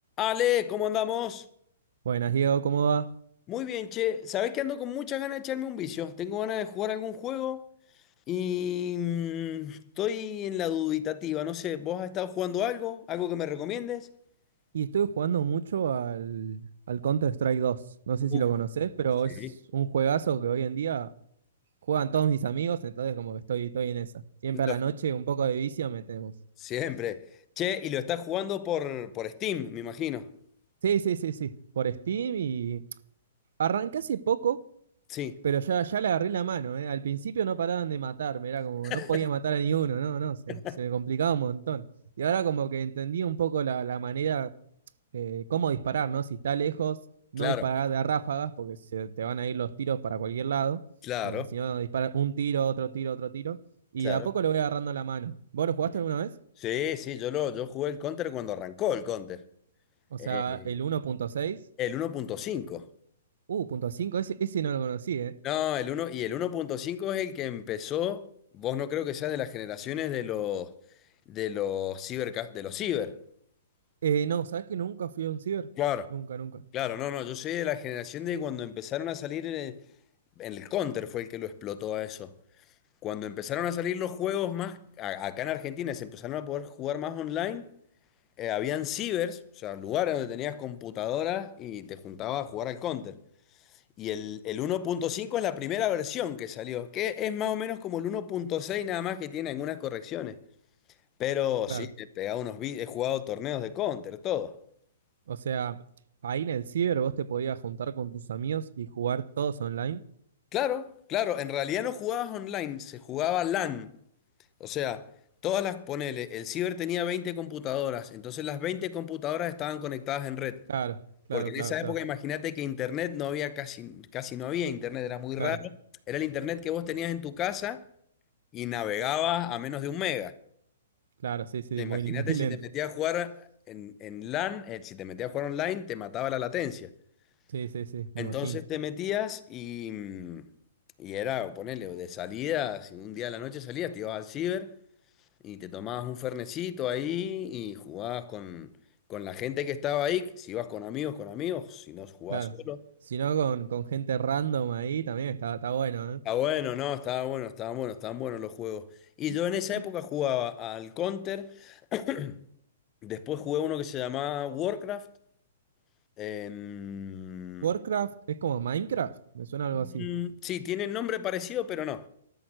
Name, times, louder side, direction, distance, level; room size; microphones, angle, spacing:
voice 1, 0.2-1.5 3.5-7.7 8.3-14.1 18.3-18.4 19.4-19.5 24.7-24.8 26.6-27.3 27.6-30.3 35.1-35.4 38.8-39.2 40.5-40.8 47.4-47.7 51.0-51.5 54.0-54.3 56.6-59.4 60.2-60.7 61.8-62.9 65.4-68.3 68.5-70.7 71.3-73.2 75.8-76.1 76.7-79.8 80.4-82.3 83.0-87.7 88.4-93.2 94.0-100.4 101.2-104.6 110.5-113.9 114.6-115.1 115.4-120.6 121.3-125.7 126.1-127.8 128.5-130.4 131.8-136.9 138.2-140.5 141.0-144.7 145.4-148.7 149.1-152.8 156.3-158.9 159.2-162.4 163.0-165.1 166.2-167.7 169.7-172.1, left 11 dB, 20° left, 0.8 m, -32 dB
voice 2, 2.0-3.1 14.7-19.4 19.7-21.1 21.9-24.1 24.4-26.3 30.8-32.8 33.6-34.6 35.4-41.8 42.2-44.5 45.1-47.0 47.3-50.8 51.2-53.6 53.9-56.3 60.1-61.6 63.5-65.4 74.0-75.7 76.1-76.6 101.7-101.9 105.3-105.8 106.2-110.0 120.7-121.0 121.3-121.9 125.4-125.6 131.2-132.6 137.5-138.6 152.3-152.5 153.1-156.2 167.6-170.1, right 8 dB, 65° right, 0.9 m, -29 dB
13.0 x 13.0 x 6.2 m
hypercardioid pair, 165°, 0 cm